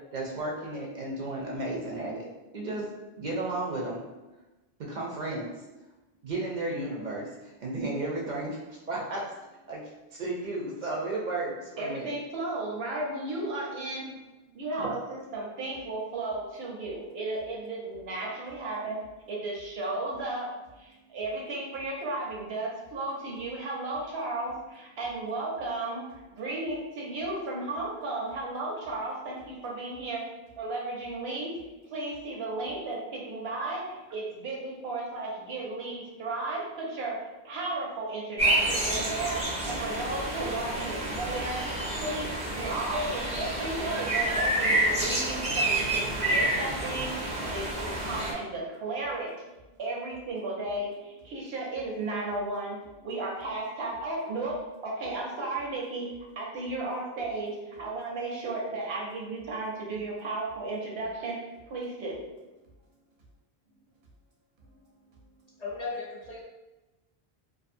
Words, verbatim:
that's working it and doing amazing at it. You just get along with them, become friends, get in their universe, and then everything flies to you. So it works for me. Everything flows, right? When you are in, you have a system, things will flow to you. It it just naturally happen. It just shows up. Everything for your thriving does flow to you. Hello, Charles, and welcome. Greetings to you from Hong Kong. Hello, Charles. Thank you for being here for Leveraging Leads. Please see the link that's ticking by. It's bit.ly forward slash give leads thrive. Put your powerful introduction in there. And for those who are watching this webinar, please do all the people to know that we do readings so we can create that reading. Is to come and declare it every single day. Keisha, it is nine oh one. We are past time. Oh, nope. Okay, I'm sorry, Nikki. I see you're on stage. I want to make sure that I give you time to do your powerful introduction. Please do. Oh, no, you're completely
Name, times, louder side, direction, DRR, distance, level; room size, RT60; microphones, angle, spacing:
voice 1, 0.1-2.3 2.5-2.9 3.2-4.0 4.8-5.5 6.2-8.6 8.9-9.2 9.7-9.8 10.1-12.1 14.8-14.9, right 2 dB, 55° right, -3 dB, 0.5 m, -33 dB
voice 2, 11.8-14.1 14.6-19.0 19.3-20.5 21.1-26.0 26.3-30.2 30.6-31.5 31.9-33.8 34.1-37.2 37.4-41.6 42.0-42.3 42.5-49.3 49.8-50.9 51.3-52.8 53.0-54.6 54.8-56.1 56.4-57.5 57.8-61.4 61.7-62.2, right 2 dB, 80° right, -3 dB, 0.9 m, -34 dB
sound 1, 38.4-48.3, right 1 dB, 10° right, 0.4 m, -29 dB
voice 3, 65.6-66.4, left 3 dB, 50° left, -5 dB, 0.6 m, -36 dB
2.5 x 2.4 x 2.5 m, 1.1 s
omnidirectional pair, 1.0 m